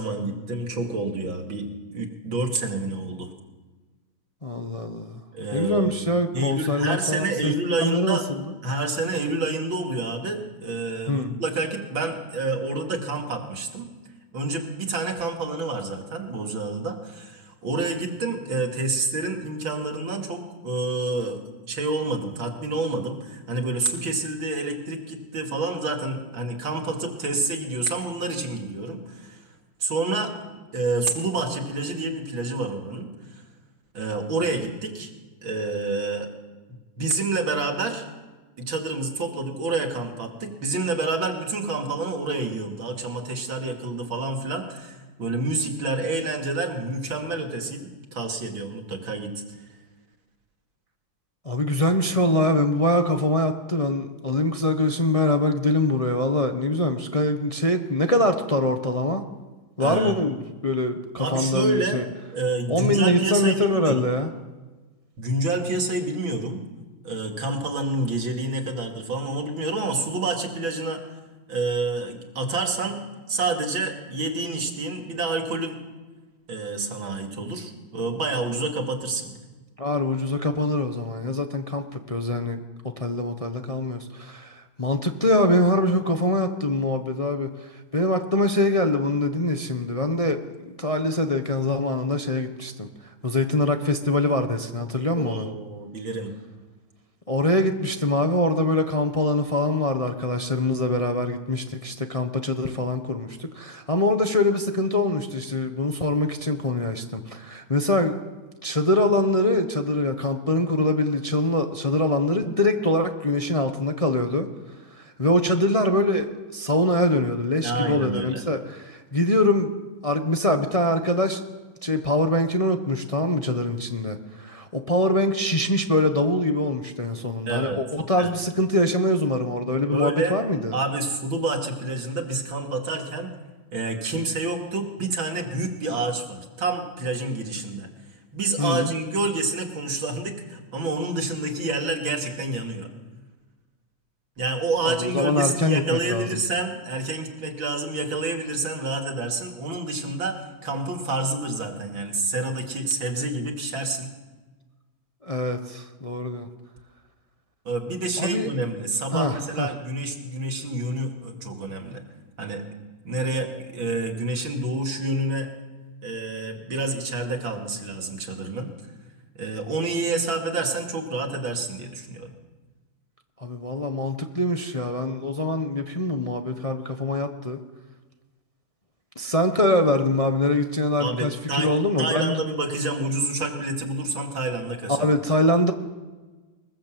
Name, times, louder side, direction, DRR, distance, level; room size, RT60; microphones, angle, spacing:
voice 1, 0.0-3.3 5.3-5.9 6.3-8.3 8.6-13.9 14.3-21.4 21.7-29.4 29.8-30.3 30.7-33.1 33.9-35.1 35.4-36.3 37.0-38.1 38.6-49.4 59.8-60.2 61.2-62.0 62.3-64.1 65.2-66.6 67.0-71.0 71.5-73.0 73.3-75.8 76.5-79.4 95.2-96.3 117.6-118.4 127.5-127.8 128.2-128.3 129.9-130.4 130.7-133.3 133.7-137.9 138.3-142.9 144.4-154.1 157.6-162.0 162.4-162.6 163.0-165.5 166.0-168.7 169.3-172.3 181.0-185.1, right 2 dB, 80° right, 4 dB, 3.2 m, -28 dB
voice 2, 4.4-5.2 5.5-8.6 11.1-11.3 51.4-59.2 59.8-62.1 62.7-64.3 79.8-82.6 83.0-92.9 93.2-95.5 97.3-108.2 108.6-114.5 115.0-119.7 120.0-121.4 121.8-130.7 138.6-138.9 144.8-146.4 155.2-156.5 158.2-158.5 159.1-159.7 173.4-177.6 179.2-182.4 184.9-185.7, left 1 dB, 25° left, 6 dB, 0.9 m, -24 dB
22.0 x 21.0 x 7.7 m, 1.3 s
omnidirectional pair, 2.1 m